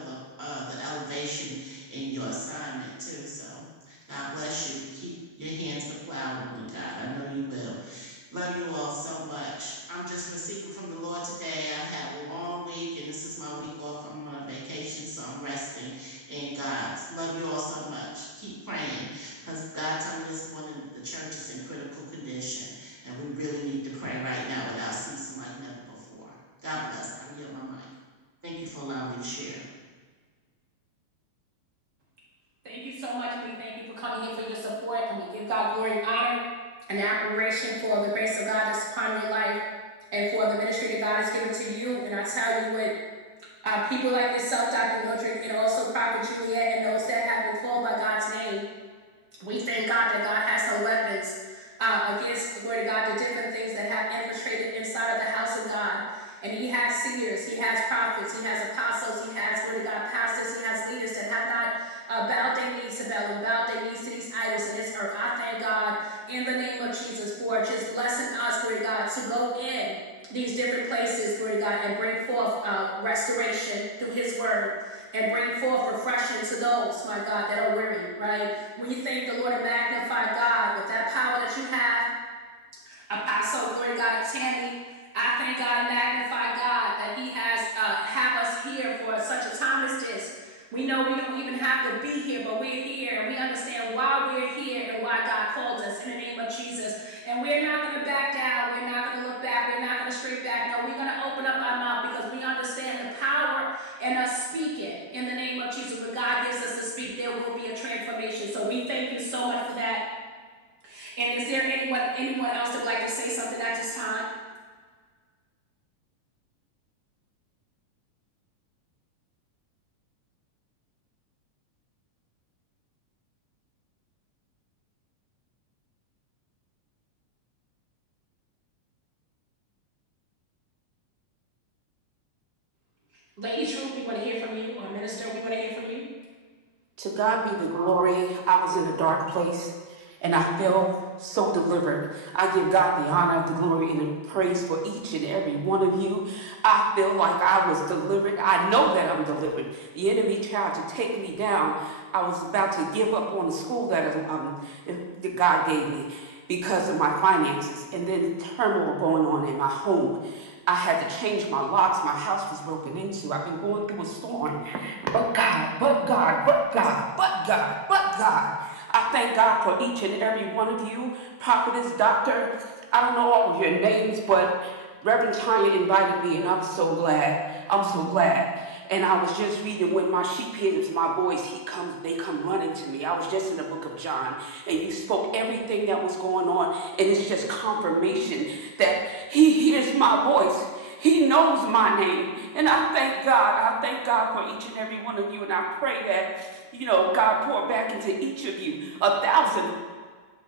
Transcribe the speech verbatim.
uh, the elevation in your assignment too. So God bless you. Keep your hands to plow with God. I know you will. Love you all so much. I'm just receiving from the Lord today. I have a long week, and this is my week off from my vacation, so I'm resting in God. Love you all so much. Keep praying, because God told me this morning the church is in critical condition, and we really need to pray right now without ceasing like never before. God bless. I yield my mic. Thank you for allowing me to share. Thank you so much. We thank you for coming in for your support, and we give God glory and honor and admiration for the grace of God that's upon your life and for the ministry that God has given to you. And I tell you what, uh, people like yourself, Doctor Mildred, and also Prophet Juliet, and those that have been called by God's name, we thank God that God has some weapons uh, against the word of God, the different things that have infiltrated inside of the house of God. And he has seers, he has prophets, he has apostles, he has word of God pastors, he has leaders that have not uh, bowed their knees to Bel and bowed their knees to these idols in this earth. I thank God in the name of Jesus for just blessing us, word of God, to go in these different places, word of God, and bring forth uh, restoration through his word, and bring forth refreshing to those, my God, that are weary, right? We thank the Lord and magnify God with that power that you have. Apostle, glory to God, Tammy, I thank God and magnify God that he has uh, have us here for such a time as this. We know we don't even have to be here, but we're here, and we understand why we're here and why God called us in the name of Jesus. And we're not going to back down. We're not going to look back. We're not going to straight back. No, we're going to open up our mouth because we understand the power in us speaking in the name of Jesus. When God gives us to speak, there will be a transformation. So we thank you so much for that. And is there anyone, anyone else that would like to say something at this time? Lady Truth, we want to hear from you, or Minister, we want to hear from you. To God be the glory. I was in a dark place, and I feel so delivered. I give God the honor, the glory, and the praise for each and every one of you. I feel like I was delivered. I know that I'm delivered. The enemy tried to take me down. I was about to give up on the school that, um, that God gave me because of my finances, and then the turmoil going on in my home. I had to change my locks. My house was broken into. I've been going through a storm. But God, but God, but God, but God, but God. I thank God for each and every one of you. Prophetess, doctor, I don't know all of your names, but Reverend Tanya invited me, and I'm so glad. I'm so glad. And I was just reading, when my sheep hears my voice, he comes, they come running to me. I was just in the book of John, and you spoke everything that was going on, and it's just confirmation that he hears my voice. He knows my name. And I thank God. I thank God for each and every one of you, and I pray that, you know, God pour back into each of you a thousand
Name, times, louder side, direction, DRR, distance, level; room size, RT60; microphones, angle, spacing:
voice 1, 0.0-5.1 5.4-26.3 26.6-27.8 28.4-29.7, equal, 10° right, -6 dB, 0.8 m, -35 dB
voice 2, 32.6-36.4 36.9-39.6 40.1-42.9 43.6-48.6 49.4-69.9 70.3-82.0 82.9-84.7 85.1-110.0 110.8-114.2 133.4-136.1, right 1 dB, 65° right, -5 dB, 1.0 m, -28 dB
voice 3, 137.0-139.7 140.2-199.7, right 4 dB, 85° right, 2 dB, 2.4 m, -24 dB
8.8 x 6.8 x 2.2 m, 1.5 s
omnidirectional pair, 3.7 m